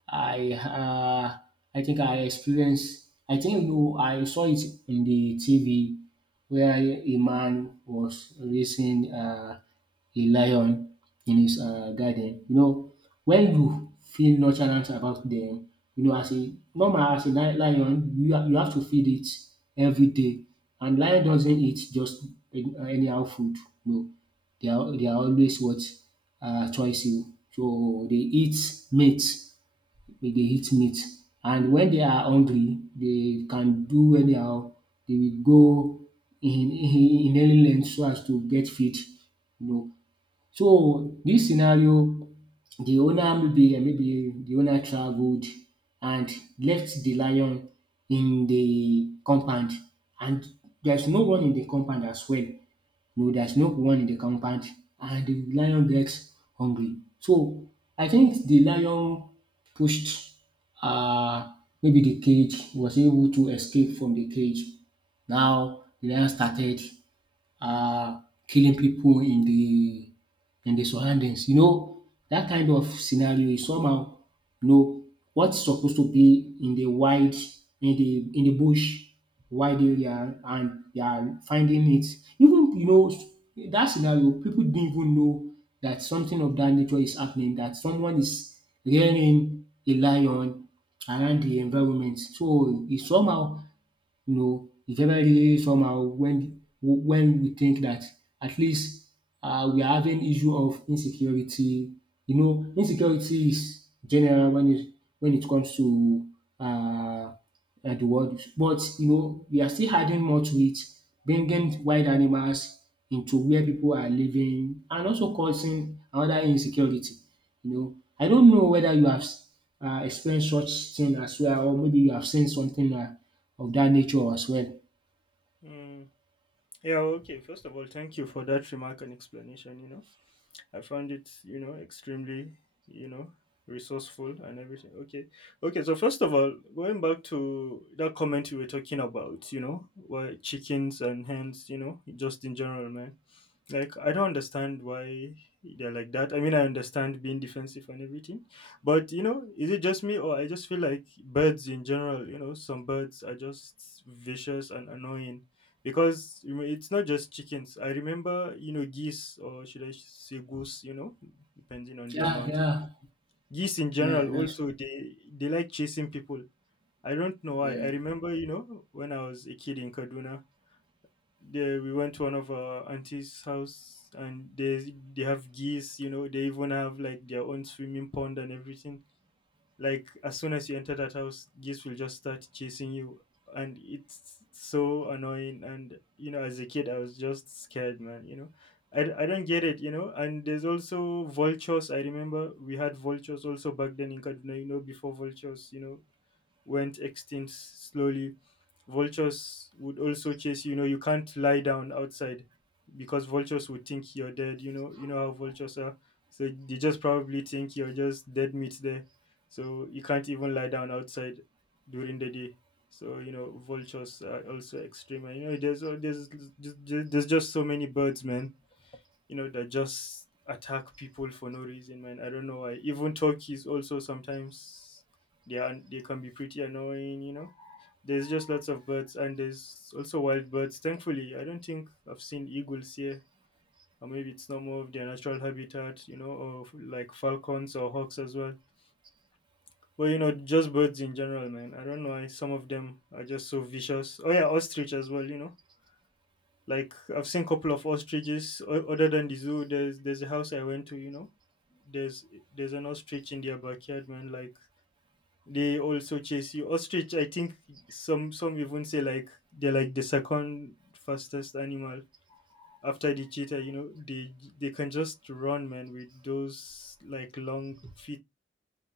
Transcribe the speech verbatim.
I uh, I think I experienced. I think though I saw it in the T V where a man was raising uh, a lion in his uh, garden. You know, when you feel nonchalant about them, you know, as a normal as a li- lion, you ha- you have to feed it every day, and lion doesn't eat just any- anyhow food. No, they are they are always what uh, choicy. So they eat meat, they dey eat meat, and when they are hungry they can do anyhow. They will go in in in any length so as to get feed, you know. So this scenario, the owner maybe maybe the owner traveled and left the lion in the compound, and there's no one in the compound as well. No, there's no one in the compound, and the lion gets hungry. So I think the lion pushed uh maybe the cage, was able to escape from the cage. Now the lion started uh killing people in the in the surroundings. You know, that kind of scenario is somehow, you know, what's supposed to be in the wide in the in the bush wide area, and they are finding it. Even, you know, that scenario, people didn't even know that something of that nature is happening, that someone is rearing a lion around the environment. So it's somehow, you know, it's very somehow when when we think that at least uh, we are having issue of insecurity. You know, insecurity is general when it when it comes to uh, uh, the world, but you know we are still adding more to it, bringing wild animals into where people are living, and also causing another insecurity. You know, I don't know whether you have uh, experienced such thing as well, or maybe you have seen something uh, of that nature as well. Mm. Yeah, okay. First of all, thank you for that remark and explanation. You know, I found it, you know, extremely, you know, resourceful and everything. Okay. Okay. So, first of all, going back to that comment you were talking about, you know, why chickens and hens, you know, just in general, man. Like, I don't understand why they're like that. I mean, I understand being defensive and everything, but you know, is it just me, or I just feel like birds in general, you know, some birds are just vicious and annoying, because you know, it's not just chickens. I remember, you know, geese, or should I say goose, you know, depending on the Yeah, amount. yeah, Geese in yeah. general That's also, they they like chasing people. I don't know why. I yeah, remember, you know, when I was a kid in Kaduna, there we went to one of our auntie's house, and they they have geese, you know, they even have like their own swimming pond and everything. Like as soon as you enter that house, geese will just start chasing you, and it's so annoying. And you know, as a kid I was just scared, man, you know. I, I don't get it, you know. And there's also vultures. I remember we had vultures also back then in Kaduna, you know, before vultures, you know, went extinct slowly. Vultures would also chase you. You know, you can't lie down outside because vultures would think you're dead. You know, you know how vultures are. So they just probably think you're just dead meat there. So you can't even lie down outside during the day. So you know, vultures are also extreme. And, you know, there's al- there's there's there's just so many birds, man. You know, that just attack people for no reason, man. I don't know why. Even turkeys also sometimes they are they can be pretty annoying, you know. There's just lots of birds, and there's also wild birds. Thankfully, I don't think I've seen eagles here, or maybe it's not more of their natural habitat, you know, or f- like falcons or hawks as well. Well, you know, just birds in general, man. I don't know why some of them are just so vicious. Oh yeah, ostrich as well, you know. Like I've seen a couple of ostriches. O- other than the zoo, there's there's a house I went to, you know. There's there's an ostrich in their backyard, man. Like they also chase you. Ostrich, I think some some even say like they're like the second fastest animal after the cheetah. You know, they they can just run, man, with those like long feet.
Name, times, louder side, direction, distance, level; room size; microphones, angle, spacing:
voice 1, 0.1-1.4 1.7-3.0 3.3-6.0 6.5-9.6 10.2-10.9 11.3-12.9 13.3-13.9 14.1-15.6 16.0-19.5 19.8-20.4 20.8-24.1 24.6-26.0 26.4-27.3 27.6-29.5 30.2-31.2 31.4-34.7 35.1-36.1 36.4-39.2 39.6-39.9 40.6-42.4 42.8-45.6 46.0-47.7 48.1-49.8 50.2-50.5 50.8-52.6 53.2-54.7 55.0-56.3 56.6-57.6 58.0-59.3 59.8-60.3 60.8-61.5 61.8-64.7 65.3-67.0 67.6-68.2 68.5-70.1 70.7-72.0 72.3-74.2 74.6-75.1 75.4-77.6 77.8-79.1 79.5-83.3 83.6-85.5 85.8-88.5 88.9-89.6 89.9-90.7 91.0-93.6 94.3-96.6 96.8-98.1 98.4-99.0 99.4-102.0 102.3-103.8 104.1-104.9 105.2-106.3 106.6-107.4 107.8-110.9 111.3-112.8 113.1-117.2 117.6-117.9 118.2-119.4 119.8-123.2 123.6-124.8 162.1-162.9 164.0-164.5 167.6-167.9 205.0-205.1, right 1 dB, 25° right, 0.4 m, -23 dB
voice 2, 125.6-126.1 126.8-130.0 130.7-132.5 132.9-133.3 133.7-143.1 143.7-145.3 145.6-153.7 154.1-155.4 155.8-161.1 161.7-162.5 163.5-166.4 167.0-170.4 171.4-179.0 179.8-183.1 183.5-184.0 184.6-196.0 196.7-198.3 198.9-202.4 202.9-205.9 206.4-209.0 209.5-211.3 211.9-212.5 213.0-218.5 219.3-220.2 220.5-225.0 225.5-233.2 234.0-238.5 240.0-245.5 246.7-251.3 251.9-254.5 255.5-259.2 259.5-260.7 261.1-262.0 262.6-268.2, left 2 dB, 30° left, 0.6 m, -32 dB
2.2 x 2.2 x 3.7 m
head